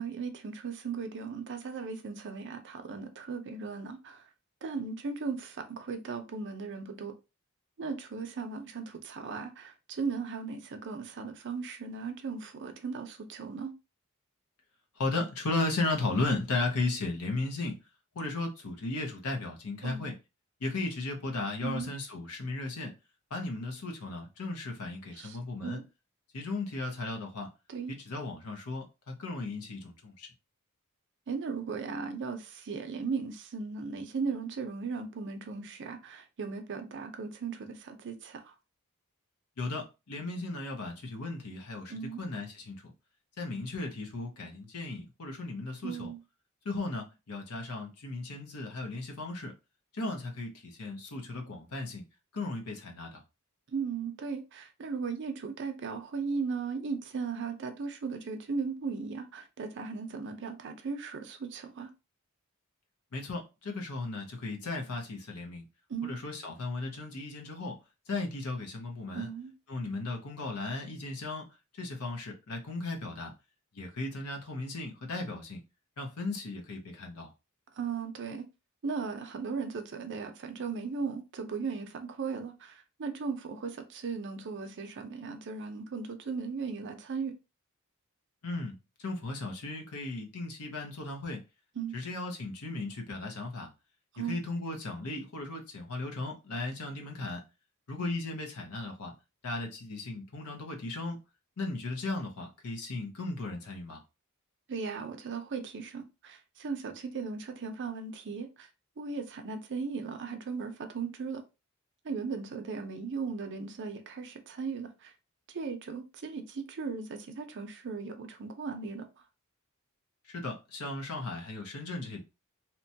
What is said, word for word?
因为停车新规定，大家在微信群里啊讨论的特别热闹，但真正反馈到部门的人不多。那除了像网上吐槽啊，居民还有哪些更有效的方式能让政府听到诉求呢？好的，除了线上讨论，大家可以写联名信，或者说组织业主代表进行开嗯会，也可以直接拨打幺二嗯三四五市民热线，把你们的诉求呢正式反映给相关部嗯，门。集中提交材料的话，比对。只在网上说，它更容易引起一种重视。哎，那如果呀要写联名信呢，哪些内容最容易让部门重视啊？有没有表达更清楚的小技巧？有的联名信呢，要把具体问题还有实际嗯困难写清楚，再明确地提出改进建议或者说你们的诉求。嗯。最后呢，也要加上居民签字还有联系方式，这样才可以体现诉求的广泛性，更容易被采纳的。嗯，对。那如果业主代表会议呢，意见还有大多数的这个居民不一样，大家还能怎么表达真实诉求啊？没错，这个时候呢，就可以再发起一次联名，或者嗯说小范围的征集意见之后，再递交给相关部门，嗯，用你们的公告栏、意见箱这些方式来公开表达，也可以增加透明性和代表性，让分歧也可以被看到。嗯，对。那很多人就觉得呀，反正没用，就不愿意反馈了。那政府或小区能做些什么呀？就让更多居民愿意来参与。嗯，政府和小区可以定期办座谈会，直嗯，接邀请居民去表达想法，也可以哦。通过奖励或者说简化流程来降低门槛。如果意见被采纳的话，大家的积极性通常都会提升。那你觉得这样的话可以吸引更多人参与吗？对呀，我觉得会提升。像小区电动车停放问题，物业采纳建议了，还专门儿发通知了。那原本觉得呀没用的邻居也开始参与了。这种激励机制在其他城市有成功案例了吗？是的，像上海还有深圳这些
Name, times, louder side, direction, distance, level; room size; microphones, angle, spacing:
voice 1, 0.0-4.2 4.6-7.1 7.8-13.7 19.8-20.1 21.6-21.9 25.1-25.4 25.6-25.8 27.7-27.9 31.3-38.5 41.9-42.2 45.8-46.2 53.7-61.9 65.9-66.2 69.1-69.5 77.8-78.4 78.8-87.3 91.8-92.0 94.1-94.4 104.7-108.7 109.0-111.4 112.0-115.1 115.5-119.1, right 5 dB, 55° right, 0.5 m, -37 dB
voice 2, 15.0-17.8 18.1-20.1 20.6-22.9 23.3-25.8 26.3-27.5 27.9-30.3 39.6-42.8 43.4-46.1 46.6-49.5 49.9-52.0 52.3-53.2 63.1-65.6 66.0-67.8 68.1-69.3 69.7-71.5 71.7-73.3 73.7-75.6 76.0-77.3 88.4-91.4 91.9-93.7 94.2-97.4 97.9-99.1 99.4-101.2 101.6-104.0 120.3-122.2, left 2 dB, 90° left, 0.8 m, -36 dB
2.9 x 2.2 x 2.6 m
head